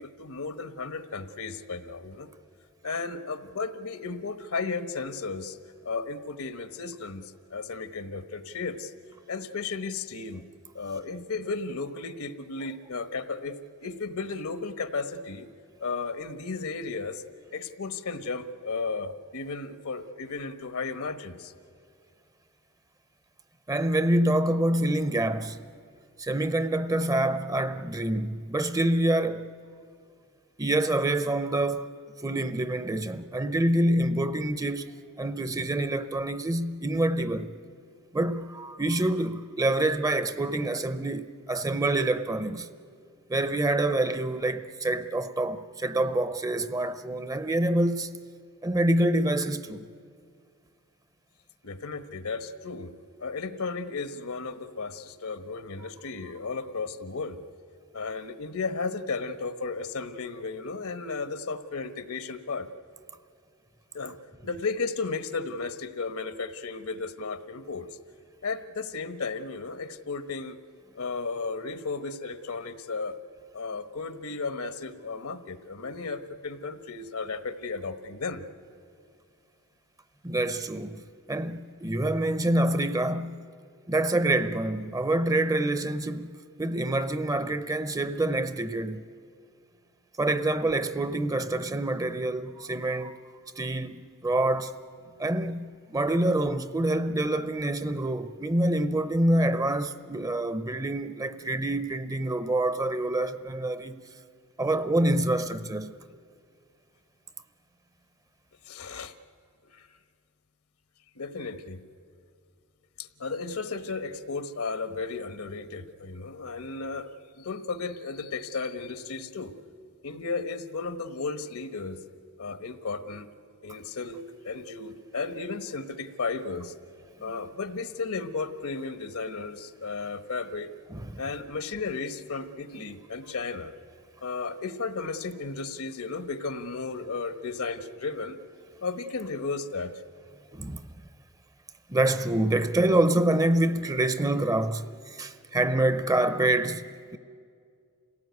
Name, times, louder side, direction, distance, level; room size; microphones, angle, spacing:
voice 1, 0.0-2.3 2.8-5.6 5.8-8.9 9.3-10.5 10.7-15.5 15.8-17.2 17.5-21.5 51.6-52.9 53.2-57.4 57.9-62.7 63.9-64.2 64.4-67.9 68.4-70.6 70.9-73.2 73.5-78.4 108.6-109.1 109.7-110.0 111.1-111.8 113.0-119.6 120.0-122.0 122.4-123.3 123.6-126.7 127.2-130.7 131.2-133.7 134.2-138.4 138.8-140.0, left 4 dB, 75° left, 1.2 m, -34 dB
voice 2, 23.7-25.6 26.2-29.5 30.6-31.9 32.2-37.5 38.1-42.7 43.3-48.1 48.6-49.8 80.2-81.0 81.3-83.4 83.9-89.0 90.2-93.2 93.6-94.8 95.2-104.1 104.6-105.9 130.9-131.2 140.5-140.9 141.9-147.2, right 1 dB, 15° right, 0.6 m, -26 dB
27.0 x 17.0 x 9.6 m
head